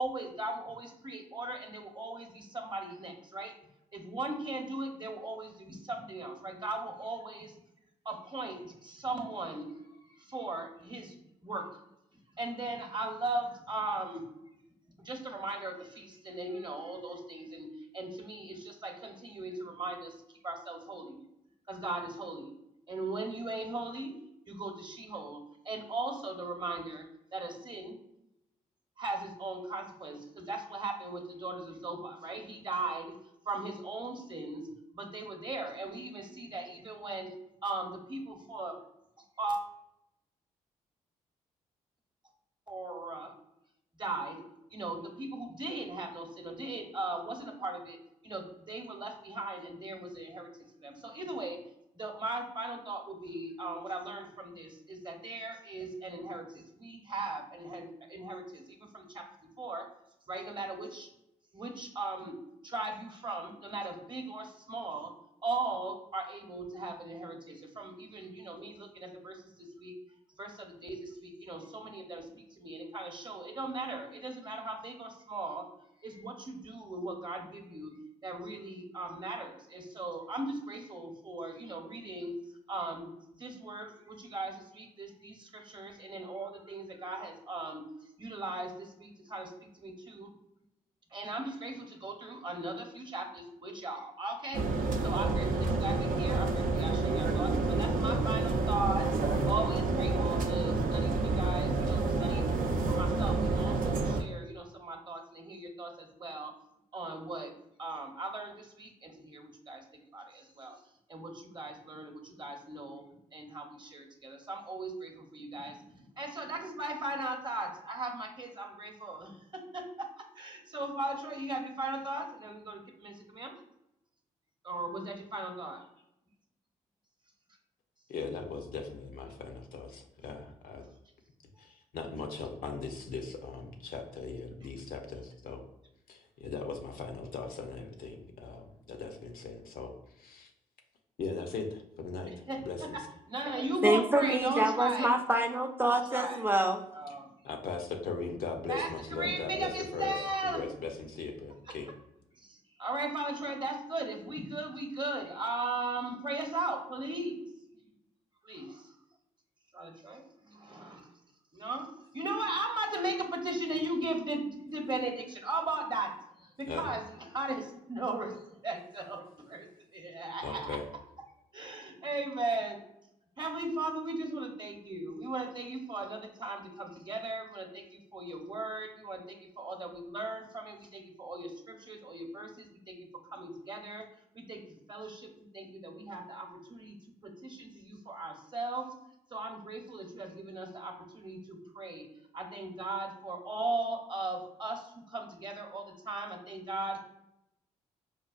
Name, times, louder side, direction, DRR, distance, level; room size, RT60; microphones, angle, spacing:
voice 1, 0.0-3.5 3.9-7.6 8.0-11.2 11.4-11.8 12.1-14.2 15.0-17.7 17.9-20.1 20.4-21.2 21.7-22.5 22.9-24.1 24.5-25.4 25.6-27.1 27.3-28.0 29.0-33.1 33.4-34.7 34.9-37.3 37.6-38.8 39.2-39.6 42.7-43.3 44.0-44.4 44.7-48.0 48.2-51.6 51.9-59.3 59.6-59.9 60.3-61.1 61.5-62.3 62.6-65.1 65.4-69.9 70.4-75.6 76.0-78.0 78.2-82.3 82.7-83.1 83.4-90.3 91.1-99.1 99.5-102.5 102.9-106.5 106.9-107.5 107.8-110.8 111.1-113.0 113.3-120.1 120.3-123.5 124.6-125.9 131.5-131.7 142.3-143.0 143.3-145.1 145.8-146.4 146.9-147.3 148.7-150.6 151.6-151.9 152.3-157.4 158.4-159.0 159.7-161.1 161.5-166.1 166.4-169.7 169.9-171.0 171.5-172.8 173.4-183.0 183.3-184.0 184.3-188.9 189.3-192.1 192.3-197.0, right 2 dB, 30° right, 2 dB, 0.9 m, -38 dB
sound 1, 94.5-104.2, right 3 dB, 60° right, 0.5 m, -29 dB
voice 2, 128.1-130.8 131.6-135.6 136.1-139.9 140.2-140.5 141.2-142.3 142.6-143.0 147.4-150.1 150.5-151.9 166.7-166.8 170.4-170.8, left 4 dB, 65° left, 4 dB, 0.6 m, -39 dB
voice 3, 143.8-146.8, right 1 dB, 15° right, 5 dB, 0.6 m, -27 dB
4.4 x 2.4 x 2.4 m, 0.83 s
hypercardioid pair, 45°, 16 cm